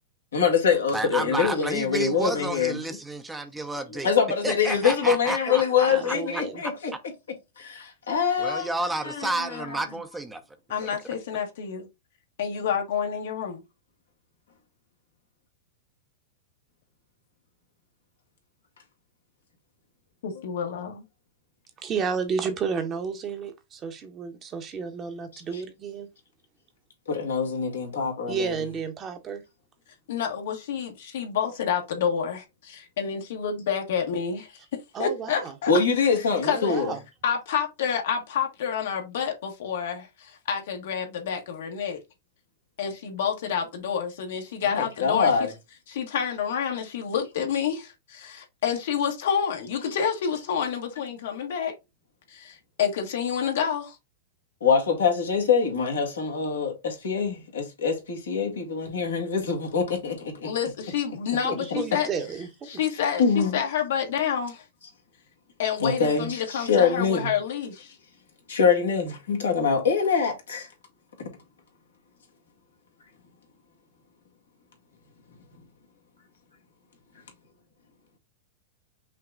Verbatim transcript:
I'm about to say, oh, like, so I'm like, like he really was, was on here listening, trying to give her a date. That's what I'm about to say. The Invisible Man really was. Well, y'all, I decided I'm not going to say nothing. I'm not chasing after you. And you are going in your room. Mister Willow. Kiala, did you put her nose in it so she wouldn't, so she'll know not to do it again? Put her nose in it, then pop her. Yeah, and then pop her. No, well, she she bolted out the door, and then she looked back at me. Oh wow! Well, you did something cool. I popped her. I popped her on her butt before I could grab the back of her neck, and she bolted out the door. So then she got oh out the God. door. She, she turned around and she looked at me, and she was torn. You could tell she was torn in between coming back and continuing to go. Watch what Pastor Jay said. You might have some uh, S P A, S- SPCA people in here invisible. Listen, she no, but she said she said she sat her butt down and waited okay. for me to come she to her knew. with her leash. She already knew. I'm talking about enact.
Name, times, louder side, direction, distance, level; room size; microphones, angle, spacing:
voice 1, 0.3-3.0 4.0-6.9 7.6-8.7 9.0-9.8 25.5-25.6 27.1-28.7 35.7-36.9 44.7-45.5 54.6-60.5 63.2-63.6 65.8-67.3 68.5-70.7, left 6 dB, 85° left, 1.7 m, -24 dB
voice 2, 0.9-4.1 4.4-6.1 8.4-10.4 10.8-10.9, right 2 dB, 10° right, 0.7 m, -31 dB
voice 3, 5.3-5.6 5.9-6.6 21.8-26.1 28.3-29.4 34.9-35.5 36.5-37.0 61.4-62.7, right 6 dB, 30° right, 1.1 m, -32 dB
voice 4, 10.7-11.9 12.4-13.6 20.2-21.0 30.1-34.6 35.0-35.7 36.1-36.2 36.4-36.8 37.2-42.0 42.8-45.3 45.9-51.7 52.3-54.0 60.4-62.1 62.7-64.6 65.6-68.0, left 7 dB, 70° left, 1.4 m, -28 dB
5.8 x 2.3 x 3.8 m
hypercardioid pair, 110°, 0 cm